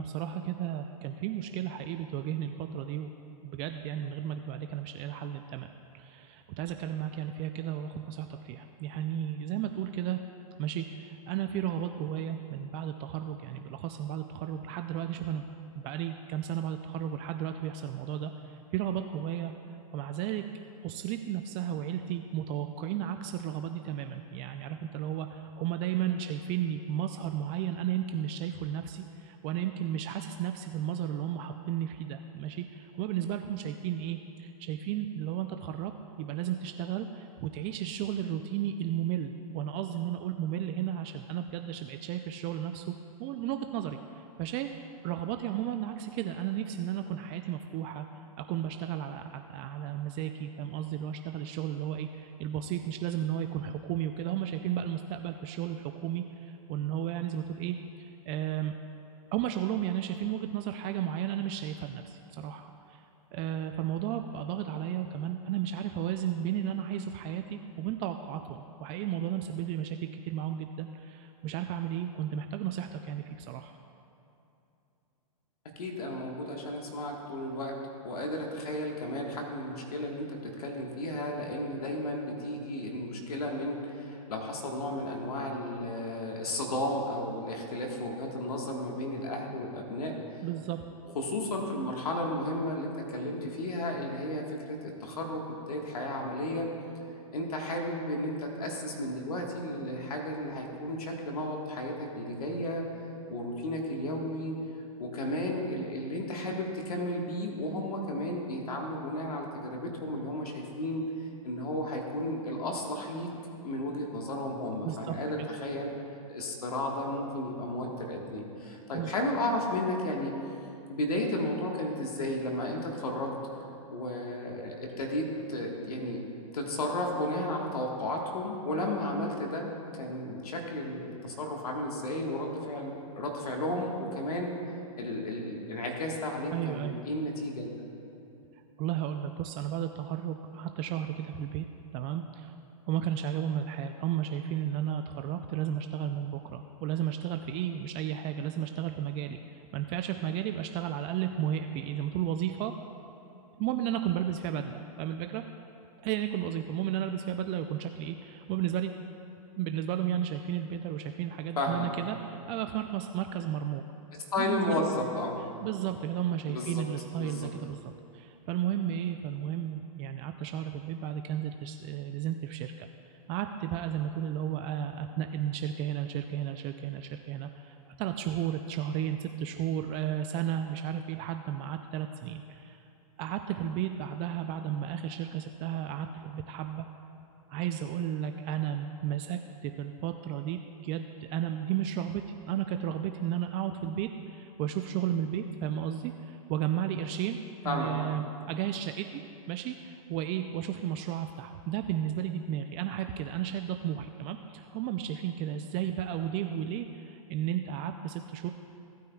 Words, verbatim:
بصراحة كده كان في مشكلة حقيقي بتواجهني الفترة دي، وبجد يعني من غير ما أكدب عليك أنا مش لاقي لها حل تمام. كنت عايز أتكلم معاك يعني فيها كده وآخد نصيحتك فيها. يعني زي ما تقول كده ماشي، أنا في رغبات جوايا من بعد التخرُّج، يعني بالأخص من بعد التخرُّج لحد دلوقتي. شوف أنا بقى لي كام سنة بعد التخرُّج ولحد دلوقتي بيحصل الموضوع ده. في رغبات جوايا ومع ذلك أسرتي نفسها وعيلتي متوقعين عكس الرغبات دي تمامًا. يعني عارف أنت اللي هو هم دايمًا شايفينّي بمظهر معيّن أنا يمكن مش شايفه لنفسي، وأنا يمكن مش حاسس نفسي بالمظهر اللي هم حاطينّي فيه ده ماشي. هم بالنسبة لهم شايفين إيه، شايفين اللي هو أنت اتخرّجت يبقى لازم تشتغل وتعيش الشغل الروتيني المُمِل. وأنا قصدي إن أنا أقول مُمِل هنا عشان أنا بجد عشان بقيت شايف الشغل نفسه من وجهة نظري. فشايف رغباتي عمومًا عكس كده. أنا نفسي إن أنا أكون حياتي مفتوحة، أكون باشتغل على على على مزاجي، فاهم قصدي؟ اللي هو أشتغل الشغل اللي هو إيه، البسيط، مش لازم إن هو يكون حكومي وكده. هم شايفين بقى المستقبل في الشغل الحكومي، وإن هو يعني زي ما تقول إيه، آمم هم شغلهم يعني شايفين وجهة نظر حاجة معيّنة أنا مش شايفها لنفسي بصراحة. آآ فالموضوع بقى ضاغط عليّا، وكمان أنا مش عارف أوازن بين اللي أنا عايزه في حياتي وبين توقعاتهم. وحقيقي الموضوع ده مسبب لي مشاكل كتير معاهم جدًا، ومش عارف أعمل إيه. كنت محتاج نصيحتك يعني فيه بصراحة. أكيد أنا موجود عشان أسمعك طول الوقت، وقادر أتخيل كمان حجم المشكلة اللي أنت بتتكلم فيها، لأن دايمًا بتيجي المشكلة من لو حصل نوع من أنواع ال الصدام أو الاختلاف في وجهات النظر ما بين الأهل والأبناء، بالضبط. خصوصًا في المرحلة المهمة اللي أنت اتكلمت فيها، اللي هي فكرة التخرُّج وبداية حياة عملية. أنت حابب إن أنت تأسِّس من دلوقتي للحاجة اللي هيكون شكل نمط حياتك اللي جاية وروتينك اليومي، وكمان ال اللي أنت حابب تكمّل بيه، وهُم كمان بيتعاملوا بناءً على تجربتهم اللي هُم شايفين إن هو هيكون الأصلح ليك من وجهة نظرهم هُم. فأنا بالضبط قادر كده. أتخيّل الصراع ده ممكن يبقى موتِّر قد إيه. طيب حابب أعرف منّك يعني بداية الموضوع كانت إزاي لمّا أنت اتخرّجت وابتديت يعني تتصرّف بناءً على توقعاتهم، ولمّا عملت ده كان شكل التصرُّف عامل إزاي، ورَد فعل رَد فعلهم، وكمان ال ال الانعكاس ده عليك أيوه، كان أيوه. إيه النتيجة لده؟ والله هاقول لك، بُص أنا بعد التخرُّج قعدت شهر كده في البيت تمام. وما كانش عاجبهم الحال. هم شايفين إن أنا اتخرّجت لازم أشتغل من بُكرة، ولازم أشتغل في إيه، مش أي حاجة، لازم أشتغل في مجالي. ما نفعش في مجالي يبقى أشتغل على الأقل في مه في زي ما تقول وظيفة، المهم إن أنا أكون بالبس فيها بدلة، فاهم الفكرة؟ أيًا يكن الوظيفة، المهم إن أنا ألبس فيها بدلة ويكون شكلي إيه. هم بالنسبة لي بالنسبة لهم يعني شايفين البِدَل وشايفين الحاجات دي إن أنا فاهمك كده آه. أبقى في مركز مركز مرموق. style الموظف آه. بالضبط كده، هم شايفين بالضبط، الstyle ده كده بالضبط. بالضبط. فالمهم إيه، فالمهم يعني قعدت شهر في البيت، بعد كده نزلت س نزلت في شركة. قعدت بقى زي ما تقول اللي هو أ أتنقل من شركة هنا لشركة هنا، لشركة هنا، لشركة هنا، تلات شهور، شهرين، ست شهور، آآ سَنة، مش عارف إيه، لحد أمّا قعدت تلات سنين. قعدت في البيت بعدها بعد أمّا آخر شركة سِبتها قعدت في البيت حبّة. عايز أقول لك أنا مسكت في الفترة دي بجد، أنا م دي مش رغبتي. أنا كانت رغبتي إن أنا أقعد في البيت وأشوف شغل من البيت، فاهم قصدي؟ وأجمّع لي قرشين، فاهمك آآ آه. أجهّز شقتي ماشي، وإيه، وأشوف لي مشروع أفتحه. ده بالنسبة لي دي دماغي، أنا حابب كده، أنا شايف ده طموحي تمام. هُم مش شايفين كده، إزاي بقى وليه وليه إن أنت قعدت ست شهور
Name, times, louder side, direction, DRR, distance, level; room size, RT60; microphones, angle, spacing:
voice 1, 0.0-3.1 3.4-5.7 5.9-10.2 10.6-15.4 15.7-19.5 19.9-20.4 20.8-35.9 36.2-42.9 43.2-44.7 45.0-48.1 48.4-58.7 59.3-63.0 63.3-73.7 90.4-90.8 114.8-115.5 118.9-119.1 136.5-136.9 138.8-141.7 141.9-142.5 142.9-152.7 153.6-155.4 156.0-158.9 159.6-163.8 164.4-164.8 165.6-167.8 168.1-172.9 173.3-182.8 183.2-186.9 187.5-208.5, right 10 dB, 30° right, 6 dB, 0.4 m, -33 dB
voice 2, 75.8-77.8 78.0-90.2 91.1-96.7 97.3-102.9 103.3-104.5 105.0-111.0 111.4-113.3 113.6-115.9 116.3-120.3 120.9-123.3 123.9-126.2 126.5-129.7 130.0-134.5 135.0-137.7 161.6-161.9 164.3-165.4 166.5-166.8 167.2-167.5 197.6-198.1, left 1 dB, 80° left, 1 dB, 1.5 m, -33 dB
16.5 x 9.1 x 2.3 m, 2.8 s
hypercardioid pair, 125°, 19 cm